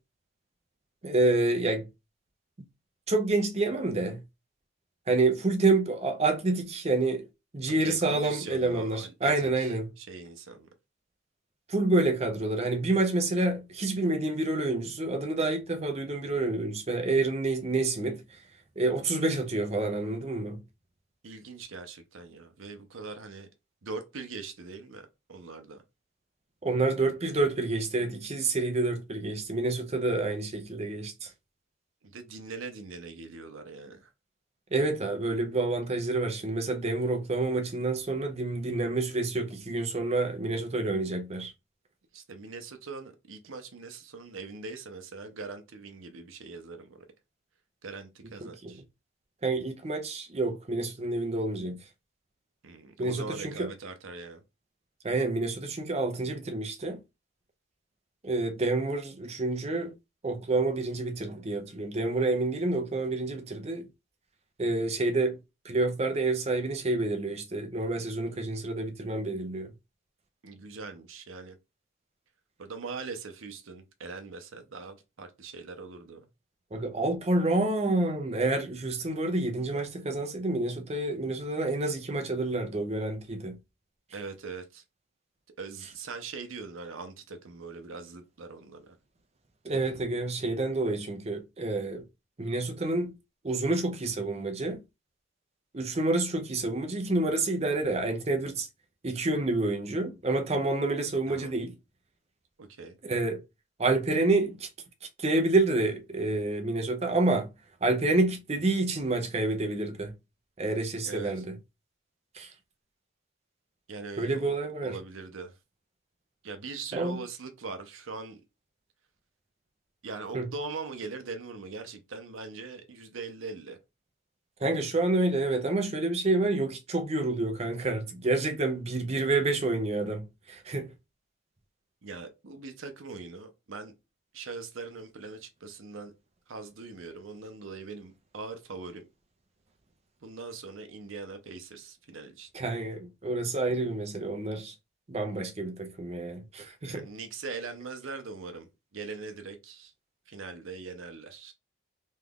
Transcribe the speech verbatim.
Ee, yani çok genç diyemem de. Hani full tempo, a- atletik, yani ciğeri Okey, sağlam kondisyonlu elemanlar. Aynen atletik aynen. şey insanlar. Full böyle kadroları. Hani bir maç mesela hiç bilmediğim bir rol oyuncusu, adını daha ilk defa duyduğum bir rol oyuncusu. Yani Aaron Ney- Nesmith. E, otuz beş atıyor falan, anladın mı? İlginç gerçekten ya. Ve bu kadar hani dört bir geçti değil mi onlarda? Onlar dört bir dört bir geçti. Evet, iki seride dört bir geçti. Minnesota da aynı şekilde geçti. Bir de dinlene dinlene geliyorlar yani. Evet abi, böyle bir avantajları var. Şimdi mesela Denver Oklahoma maçından sonra din- dinlenme süresi yok. İki gün sonra Minnesota ile oynayacaklar. İşte Minnesota ilk maç Minnesota'nın evindeyse mesela garanti win gibi bir şey yazarım oraya. Garanti Çok iyi. kazanç. Yani ilk maç yok. Minnesota'nın evinde olmayacak. Hmm, o Minnesota zaman çünkü rekabet artar yani. aynen Minnesota çünkü altıncı bitirmişti. Ee, Denver üçüncü, Oklahoma birinci bitirdi diye hatırlıyorum. Denver'a emin değilim de Oklahoma birinci bitirdi. Ee, şeyde playoff'larda ev sahibini şey belirliyor işte. Normal sezonu kaçıncı sırada bitirmem belirliyor. Güzelmiş yani. Burada maalesef Houston elenmese daha farklı şeyler olurdu. Bak, Alparan. Eğer Houston bu arada yedinci maçta kazansaydı Minnesota'yı Minnesota'dan en az iki maç alırlardı. O garantiydi. Evet, evet. Öz- Sen şey diyordun hani anti takım böyle biraz zıtlar onlara. Evet Ege, şeyden dolayı çünkü e, Minnesota'nın uzunu çok iyi savunmacı. Üç numarası çok iyi savunmacı. iki numarası idare eder. Anthony Edwards iki yönlü bir oyuncu. Ama tam anlamıyla savunmacı Tamam. değil. Okey. E, Alperen'i kit- kitleyebilirdi e, Minnesota, ama Alperen'i kitlediği için maç kaybedebilirdi. Eğer Evet. eşleşselerdi. Yani öyle Böyle bir olay var. olabilirdi. Ya bir sürü Ama olasılık var. Şu an yani hı. Oklahoma mı gelir Denver mı? Gerçekten bence yüzde elli elli. Kanka şu an öyle evet, ama şöyle bir şey var. Yok, hiç çok yoruluyor kanka artık. Gerçekten bir bir ve beş oynuyor adam. Ya bu bir takım oyunu. Ben şahısların ön plana çıkmasından haz duymuyorum. Ondan dolayı benim ağır favorim bundan sonra Indiana Pacers final için. Kanka orası ayrı bir mesele. Onlar bambaşka bir takım ya. Yani Knicks'e elenmezler de umarım. Gelene direkt finalde yenerler.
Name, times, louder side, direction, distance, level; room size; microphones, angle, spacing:
voice 1, 1.0-1.9 3.1-4.2 5.1-7.3 7.5-9.9 11.7-18.4 18.8-20.6 26.6-31.3 34.7-41.5 48.4-48.7 49.4-51.8 53.0-53.7 55.0-57.0 58.2-59.9 60.2-63.9 64.6-69.7 76.7-83.6 89.6-92.0 92.4-93.2 93.4-94.8 95.7-98.7 99.0-101.7 103.1-103.4 103.8-104.7 105.2-107.5 107.8-110.1 110.6-111.6 112.3-112.5 114.2-114.9 116.9-117.2 120.3-120.5 124.6-130.9 142.5-144.7 145.1-147.0, right 2 dB, 30° right, 0.5 m, -28 dB
voice 2, 7.7-10.7 21.2-23.5 23.8-25.8 32.0-34.1 42.1-47.0 47.8-48.8 52.6-54.4 70.4-71.6 72.6-76.3 84.1-84.8 85.6-89.0 101.3-101.6 102.6-103.0 111.1-111.4 113.9-114.5 114.8-115.6 116.4-118.4 120.0-123.8 132.0-133.9 134.3-136.1 136.5-139.1 140.2-142.5 146.8-149.9 150.3-151.5, right 4 dB, 70° right, 0.7 m, -41 dB
3.1 x 2.4 x 3.5 m
head